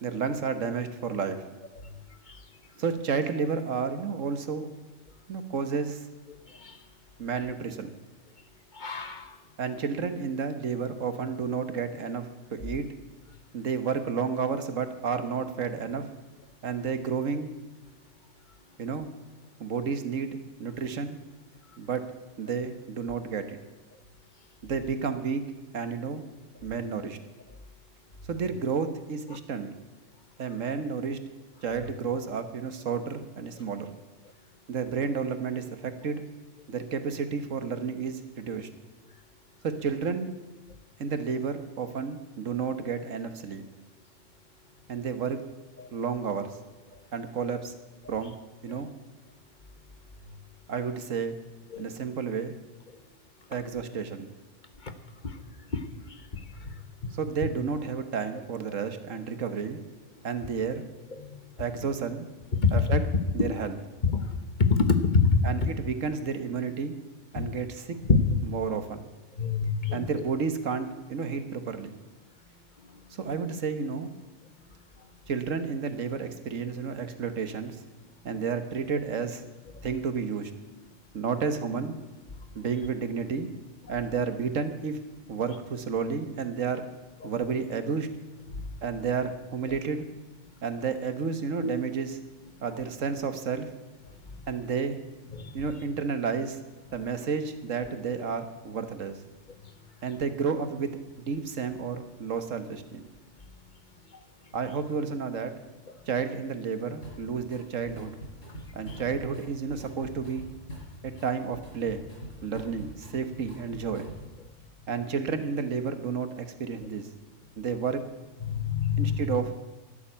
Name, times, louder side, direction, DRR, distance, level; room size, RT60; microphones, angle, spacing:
voice 1, 0.0-1.4 2.8-4.7 5.3-6.0 7.2-7.9 9.6-12.9 13.5-16.1 16.6-17.5 18.8-19.1 19.6-21.2 21.8-22.1 22.4-23.6 24.6-25.4 25.7-26.2 26.6-27.2 28.3-29.7 30.4-31.2 31.6-33.9 34.7-36.2 36.7-38.7 39.6-40.3 41.0-43.6 44.9-45.4 45.9-46.5 47.1-47.7 48.1-48.4 48.6-48.9 50.7-51.4 51.8-52.5 53.5-54.3 57.2-59.8 60.2-60.8 61.6-62.3 62.7-63.0 63.3-63.8 65.4-66.9 67.3-68.0 68.4-69.1 69.9-72.0 73.1-74.1 75.3-77.8 78.2-79.4 79.8-80.5 81.1-82.0 82.5-83.5 83.9-85.0 85.3-86.9 87.2-88.1 88.8-90.0 90.6-92.2 92.6-93.7 94.5-95.0 95.5-96.6 96.9-99.2 100.0-103.1 104.5-105.5 106.1-108.2 108.7-110.5 111.0-112.0 112.4-114.1 114.9-117.1 117.6-118.0 119.0-119.6, right 6 dB, 85° right, 9 dB, 1.6 m, -31 dB
voice 2, 8.8-9.3 51.7-51.8 62.6-62.7 64.6-64.8 65.1-65.3 68.1-68.2 69.4-70.0 118.5-119.2, left 5 dB, 40° left, 9 dB, 1.3 m, -24 dB
Drum kit, 107.0-107.6 107.9-114.4, equal, 80° left, 6.8 m, -43 dB
12.0 x 11.5 x 8.5 m, 1.2 s
omnidirectional pair, 1.3 m